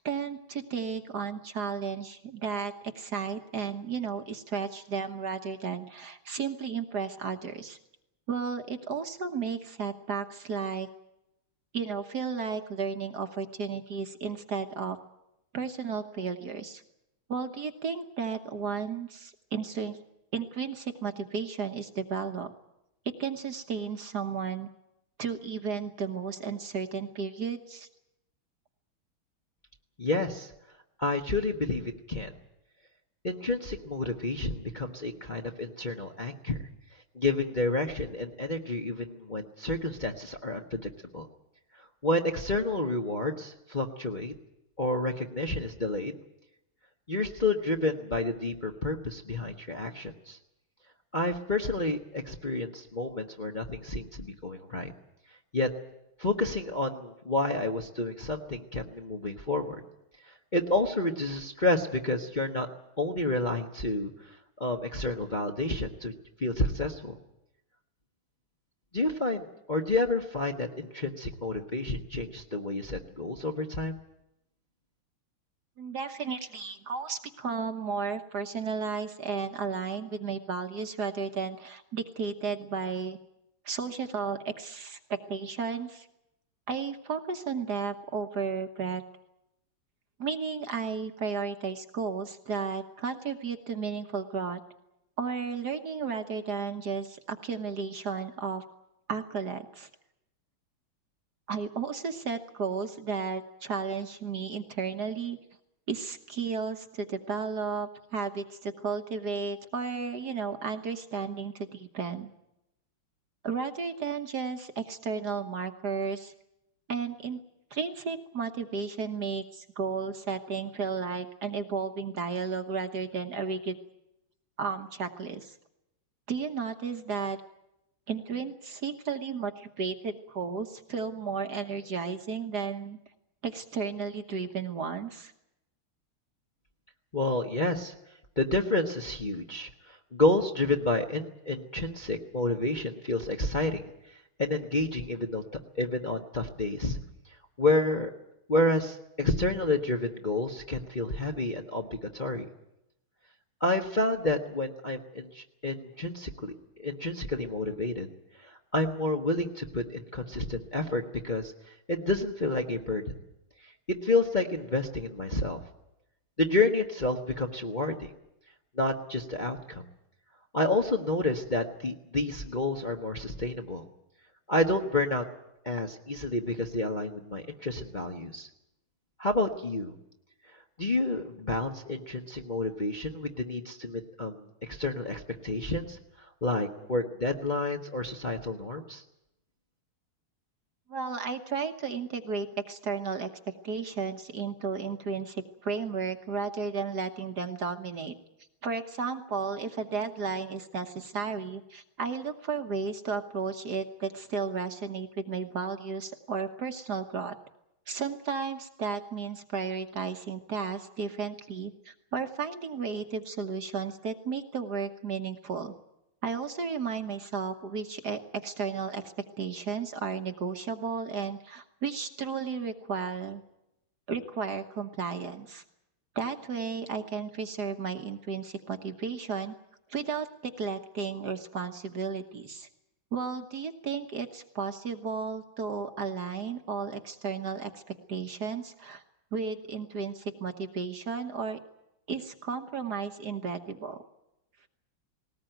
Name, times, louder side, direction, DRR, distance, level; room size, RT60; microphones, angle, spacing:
voice 1, 0.0-7.8 8.3-10.9 11.7-15.0 15.5-16.8 17.3-20.0 20.3-22.5 23.2-24.7 25.2-27.9 75.8-83.2 83.6-86.1 86.7-89.0 90.2-94.6 95.2-98.6 99.1-99.9 101.5-105.4 105.9-112.3 113.4-116.3 116.9-117.4 117.7-123.7 124.6-125.6 126.3-127.4 128.1-133.0 133.4-135.3 190.9-193.3 193.6-198.1 198.6-207.4 207.9-215.7 216.2-219.0 219.4-223.4 224.1-225.6 226.1-229.5 229.9-232.7 233.1-237.8 238.1-239.0 239.3-241.6 242.1-244.0, right 5 dB, 55° right, 6 dB, 1.6 m, -33 dB
voice 2, 30.0-30.5 31.0-32.3 33.2-36.6 37.1-41.3 41.8-44.3 44.8-46.2 47.1-50.4 51.1-54.9 55.5-55.7 56.2-59.8 60.3-62.7 63.0-66.1 66.4-67.1 68.9-74.0 137.1-137.9 138.4-143.8 144.4-145.4 145.7-147.0 147.6-148.1 148.5-152.5 153.6-156.5 156.8-158.1 158.4-163.2 163.6-165.6 166.4-168.1 168.7-169.8 170.5-173.9 174.5-175.3 175.6-178.5 179.2-179.9 180.5-189.0, left 2 dB, 25° left, 2 dB, 1.1 m, -30 dB
19.5 x 19.0 x 9.2 m, 0.85 s
omnidirectional pair, 2.4 m